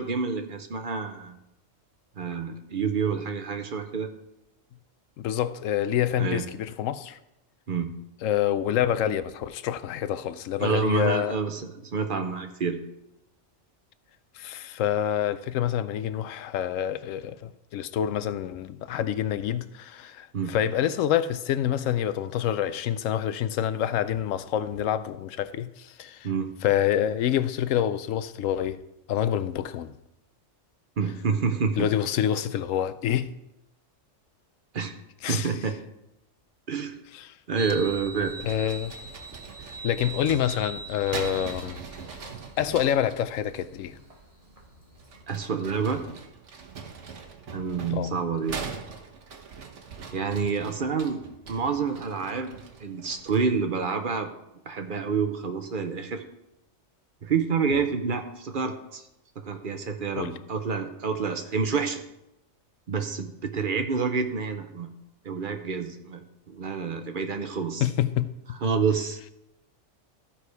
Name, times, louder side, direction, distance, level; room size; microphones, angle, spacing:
voice 1, 0.0-1.4 2.2-4.1 6.2-6.4 7.7-7.9 10.6-12.8 20.3-20.5 26.2-26.5 31.0-31.9 34.7-34.9 35.3-35.8 36.7-37.0 37.5-38.3 45.3-46.0 47.5-48.6 50.1-51.2 51.5-54.3 54.7-56.2 57.2-59.0 59.4-62.0 62.9-64.9 65.2-67.8 68.6-69.2, right 5 dB, 45° right, 0.9 m, -28 dB
voice 2, 5.2-7.2 8.2-11.4 14.3-26.3 26.6-28.8 29.1-29.9 31.8-33.3 35.2-35.5 37.1-37.3 38.4-38.9 39.8-41.8 42.6-44.0 47.9-48.1 57.7-57.8 60.2-60.4 67.8-68.6, left 10 dB, 85° left, 1.0 m, -27 dB
sound 1, 37.5-45.2, right 4 dB, 30° right, 1.6 m, -43 dB
sound 2, 38.4-43.2 45.0-53.5, right 5 dB, 65° right, 1.4 m, -42 dB
14.0 x 4.9 x 4.7 m
omnidirectional pair, 1.3 m